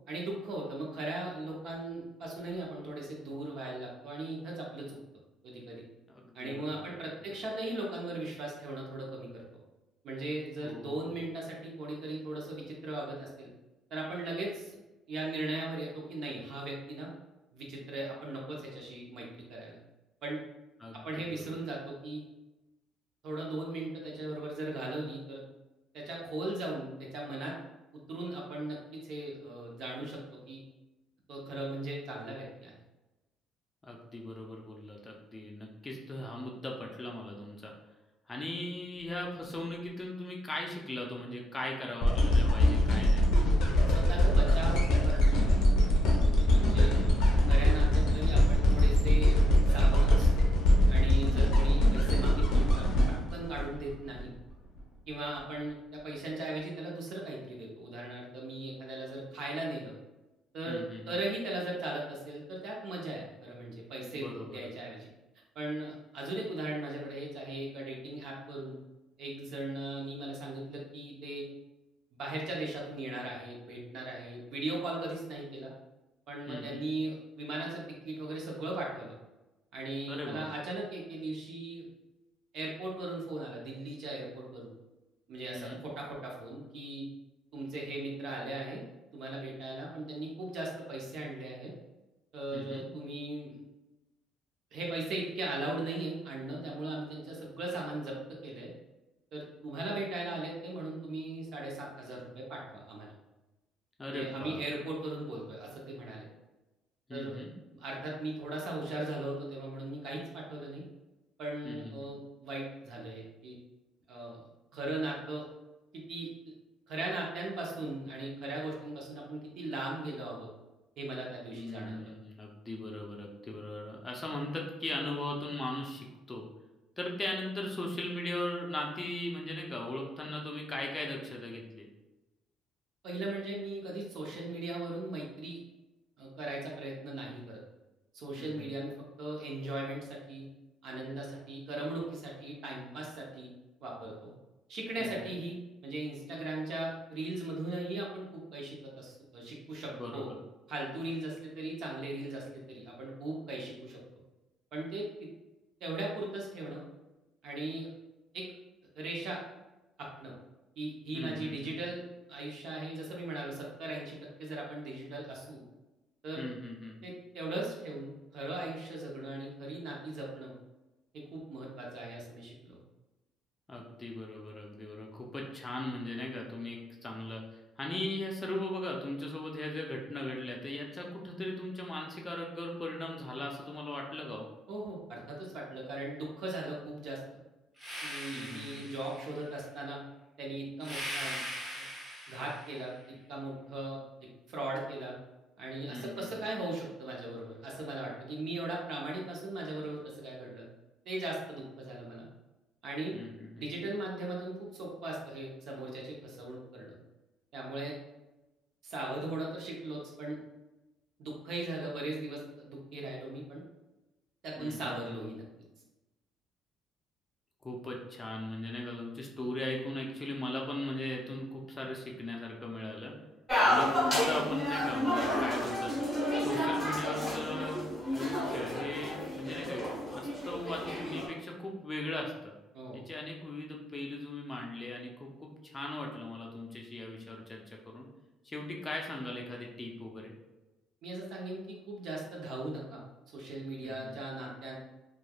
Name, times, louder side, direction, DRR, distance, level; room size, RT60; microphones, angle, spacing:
voice 1, 0.1-5.0 5.4-5.8 6.3-9.4 10.0-13.5 13.9-14.8 15.1-17.1 17.5-19.8 20.2-20.4 21.0-22.2 23.2-25.4 25.9-27.5 28.1-30.6 31.3-32.7 43.9-45.9 46.6-46.9 47.3-49.4 49.7-50.4 50.9-54.3 55.1-59.9 60.5-65.1 65.5-68.7 69.2-71.4 72.1-75.7 76.3-79.1 79.7-81.9 82.5-84.7 85.3-87.1 87.5-88.8 89.1-91.7 92.3-93.6 94.7-98.2 98.4-98.7 99.3-103.1 104.1-106.3 107.1-107.4 107.7-110.8 111.4-113.6 114.1-114.5 114.7-115.4 115.9-116.5 116.9-120.5 121.0-122.1 133.0-135.6 136.2-137.6 138.1-138.9 139.2-140.5 140.8-143.5 143.8-144.3 144.7-145.6 145.8-150.3 150.7-154.0 154.7-155.1 155.8-156.8 157.4-157.9 158.3-158.5 158.9-159.4 160.0-160.3 160.8-162.0 162.3-165.6 166.2-166.4 167.0-170.5 171.3-172.8 184.7-187.2 188.0-190.0 190.4-191.4 191.8-191.9 192.3-195.2 195.6-200.7 201.1-202.3 202.8-203.2 203.6-206.9 207.5-208.0 208.8-210.4 211.2-213.6 214.4-215.4 232.7-233.1 241.0-243.0 243.3-244.8, right 2 dB, 65° right, -1 dB, 0.7 m, -39 dB
voice 2, 6.1-7.4 10.6-11.3 20.8-21.6 33.8-37.7 38.3-43.3 46.9-47.4 51.3-51.7 60.7-61.0 64.1-64.7 76.5-76.9 80.1-80.4 85.5-85.8 92.5-92.9 104.0-104.6 107.1-107.5 111.6-111.9 121.5-126.5 127.0-131.9 138.3-138.7 145.0-145.3 149.9-150.3 161.1-161.7 166.4-166.9 173.7-184.4 188.3-188.8 195.9-196.4 203.1-203.7 214.6-215.4 217.6-223.1 223.6-225.9 226.4-232.5 232.9-238.1 238.4-240.3 243.8-244.1, left 1 dB, 20° left, 0 dB, 0.4 m, -39 dB
sound 1, 42.0-54.2 54.8-54.9, left 1 dB, 75° left, 0.6 m, -24 dB
sound 2, 187.8-189.4 190.8-192.9, equal, 25° right, 1.2 m, -40 dB
crowd int high school hallway light active, 223.5-231.3, left 1 dB, 5° right, 0.8 m, -31 dB
3.1 x 2.3 x 2.3 m, 1.0 s
cardioid pair, 130°, 0 cm